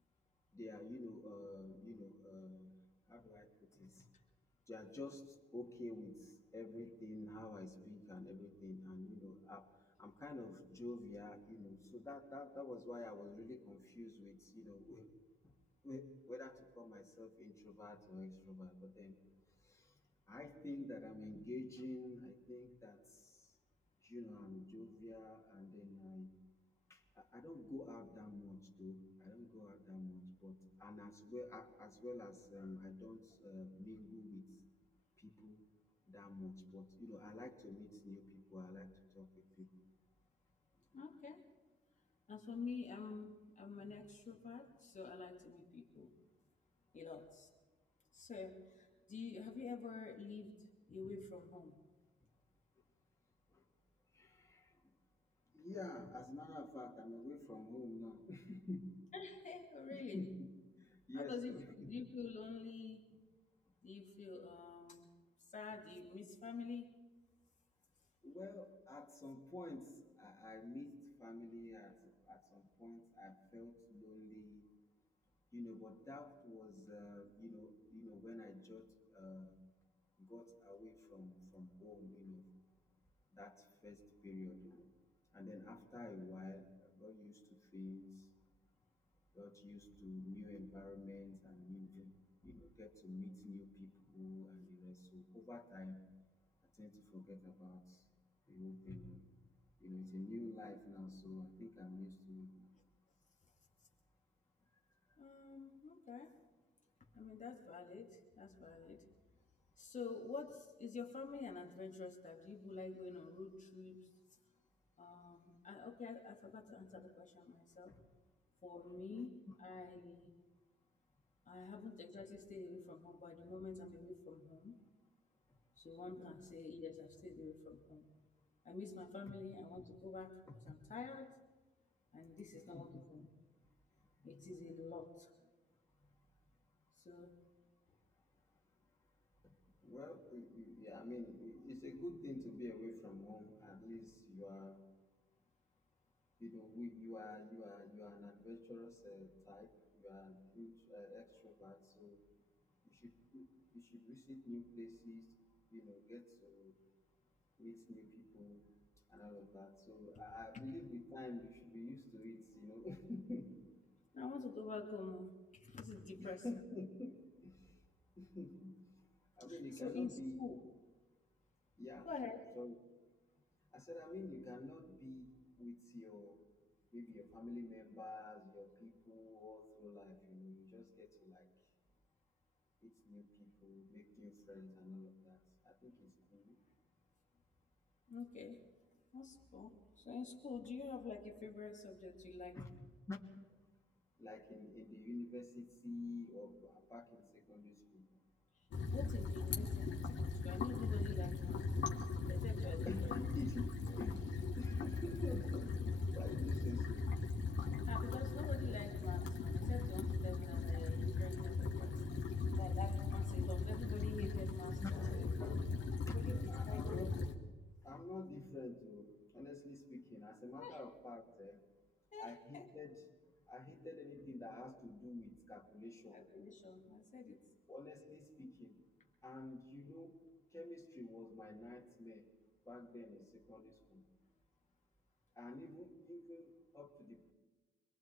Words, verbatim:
They are, you know, uh, you know, uh, how do I put it? They are just okay with everything, how I speak and everything, and you know, I'm, I'm kind of jovial, you know. So that that that was why I was really confused with, you know, wh- wh- whether to call myself introvert or extrovert. But then I think that I'm engaging. I think that you know I'm jovial, and then I I don't go out that much though. I don't go out that much, but and as well a- as well as um, I don't uh, mingle with people that much. But you know, I like to meet new people. I like to talk with people. Okay. As for me, I'm I'm an extrovert, so I like to meet people a lot. So, do you have you ever lived away from home? Yeah, as a matter of fact, I'm away from home now. Oh, really? How Yes. does it feel? Do you feel lonely? Do you feel um sad? Do you miss family? Well, at some points, I, I missed family. At, at some point, I felt lonely. You know, but that was, uh, you know, you know, when I just uh, got away from from home. You know, that first period. You know, and then after a while, I got used to things. Got used to new environments, and you know, you know, get to meet new people and the rest. So over time, I tend to forget about the whole thing. You know, it's a new life now, so I think I'm used to it. Um, okay. I mean that's valid. That's valid. So, what is your family an adventurous type? Do you like going on road trips? Um, I, okay, I, I forgot to answer the question myself. For me, I I haven't exactly stayed away from home, but at the moment I'm away from home. So one can say, yes, I've stayed away from home. I miss my family. I want to go back because I'm tired, and this is not one of them. It is a lot. So, Well, y- y- yeah, I mean, it's a good thing to be away from home. At least you are, you know, we, you are, you are, you are an adventurous uh, type. You are an huge uh, extrovert, so you should, you should visit new places. You know, get to meet new people and all of that. So I, I believe with time you should be used to it. You know. I want to go back home. This is depressing. I mean, you So, in cannot be. school, go Yeah. ahead. So I said, I mean, you cannot be with your maybe your family members, your people all through life. You know, you just get to like meet new people, make new friends, and all of that. I think it's cool. Okay, that's cool. So, in school, do you have like a favorite subject you like? Like in, in the university or back in secondary school. Both in the university and secondary school. I know everybody likes math, except you are different. Why did you say so? Ah, because nobody likes math, except you want to tell me that I am a different type of person. That I like math a lot. Everybody hated math too. Everybody cried though. I'm not different, though, honestly speaking. As a matter of fact, eh, I hated I hated anything that has to do with calculation. Calculation, I said it. Honestly speaking, and you know, chemistry was my nightmare back then in secondary school, and even even up to the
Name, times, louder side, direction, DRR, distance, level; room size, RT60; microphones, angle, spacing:
voice 1, 0.5-2.7 3.1-4.1 4.7-9.6 10.0-15.1 15.4-15.5 15.8-19.2 19.6-19.9 20.3-23.4 24.0-26.3 26.9-34.4 35.2-35.6 36.1-39.3 39.6-39.7 40.9-41.0 53.5-53.6 54.1-54.7 55.5-58.9 59.9-60.5 60.8-61.9 68.2-69.9 70.2-74.6 75.5-78.9 79.1-79.6 80.2-82.5 83.3-84.9 85.3-88.2 89.3-92.1 92.4-96.0 96.8-98.0 98.5-99.3 99.8-102.7 117.9-118.0 119.1-119.5 126.1-126.4 130.5-130.6 132.7-133.0 134.2-134.5 139.4-139.5 139.8-144.8 146.4-152.2 152.8-153.5 153.7-155.3 155.7-156.8 157.6-158.7 159.1-163.7 166.2-167.8 168.2-168.7 169.4-170.4 171.8-172.1 172.5-172.8 173.7-176.4 176.9-181.5 182.8-186.6 192.5-192.7 193.1-193.4 194.2-198.1 202.8-207.1 214.2-214.3 214.8-215.7 216.0-217.1 217.8-221.6 222.2-223.0 223.5-226.3 227.7-228.8 229.2-230.2 230.5-232.3 232.7-234.0 235.4-237.3, left 2 dB, 15° left, -1 dB, 2.9 m, -51 dB
voice 2, 40.9-41.5 42.3-46.1 46.9-47.5 48.1-51.8 59.1-60.3 61.1-63.2 63.8-65.1 65.5-66.9 105.2-106.3 107.1-109.0 109.8-114.1 115.0-117.9 118.6-120.3 121.5-124.8 125.8-128.0 128.6-130.4 130.6-131.3 132.1-133.3 134.2-135.3 137.0-137.3 164.1-166.4 169.5-170.6 172.0-172.4 188.1-188.6 189.1-192.6 198.8-201.8 202.3-203.2 207.6-212.2 212.6-214.8 215.1-215.3 216.1-216.4 216.7-217.1 220.6-220.8 222.1-222.7 226.1-227.5, left 4 dB, 40° left, 0 dB, 2.7 m, -49 dB
sound 1, 198.7-217.3, left 4 dB, 70° left, 2.3 m, -39 dB
27.0 x 21.5 x 4.7 m, 1.2 s
cardioid pair, 90°, 20 cm